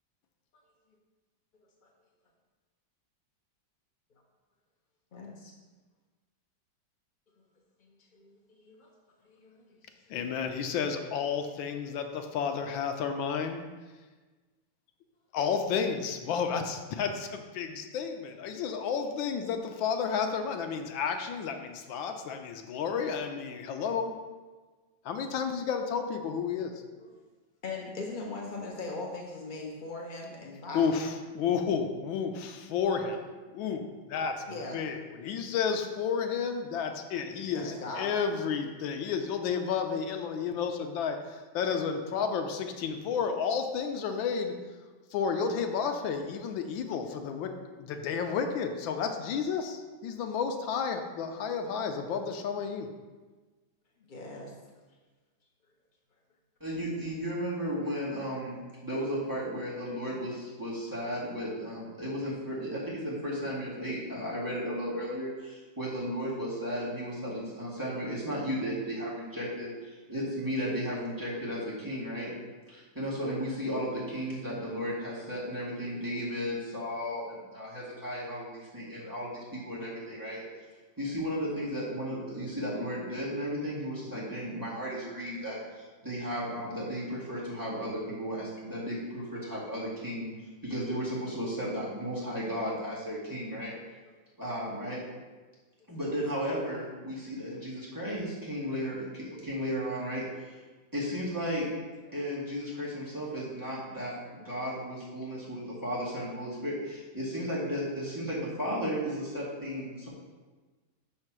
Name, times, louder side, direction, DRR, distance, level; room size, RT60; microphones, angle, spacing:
voice 1, 5.1-5.5 7.8-8.9 9.2-9.6 27.0-27.1 27.6-31.1 34.5-34.7 37.5-38.2 54.1-54.5 90.6-90.7, left 3 dB, 65° left, -1 dB, 0.5 m, -40 dB
voice 2, 10.1-13.7 15.3-24.2 25.0-26.7 30.7-33.2 33.5-34.4 34.7-44.5 45.1-52.9, left 6 dB, 90° left, 6 dB, 1.4 m, -31 dB
voice 3, 56.6-72.3 72.7-80.4 81.0-90.3 90.6-93.7 94.4-95.0 95.9-100.6 100.9-101.7 102.1-110.1, equal, 10° right, -8 dB, 2.0 m, -34 dB
6.5 x 4.3 x 6.0 m, 1.3 s
omnidirectional pair, 2.1 m